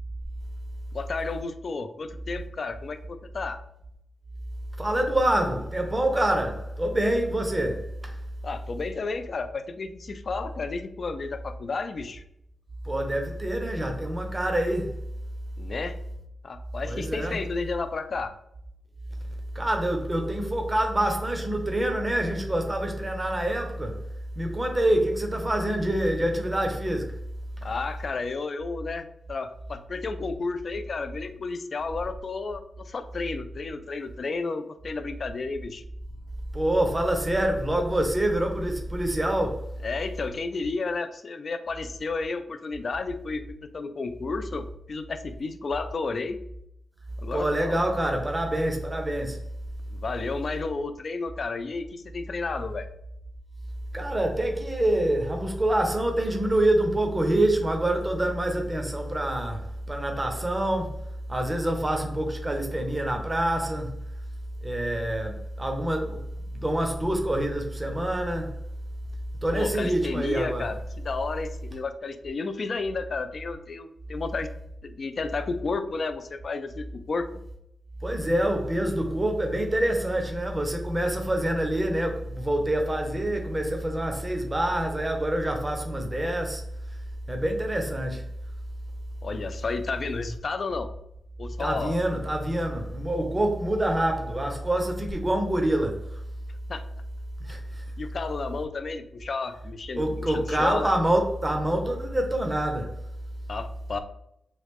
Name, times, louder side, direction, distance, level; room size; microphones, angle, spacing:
voice 1, 0.9-3.6 8.4-12.2 15.6-16.0 16.4-18.3 27.6-35.8 39.8-43.4 43.7-46.4 47.2-47.8 49.9-52.9 69.5-74.5 74.8-77.3 89.2-90.9 91.4-92.0 96.7-96.8 98.0-100.9 103.5-104.0, left 4 dB, 50° left, 0.3 m, -32 dB
voice 2, 4.8-8.2 12.8-15.0 16.8-17.4 19.5-24.0 24.4-27.2 36.5-39.7 47.3-49.4 53.9-61.0 61.3-64.0 64.6-68.6 69.4-70.7 78.0-86.6 87.3-88.3 91.6-96.2 97.4-97.8 99.9-103.0, right 1 dB, 15° right, 0.6 m, -26 dB
3.1 x 2.4 x 3.3 m
wide cardioid pair, 115°, 0 cm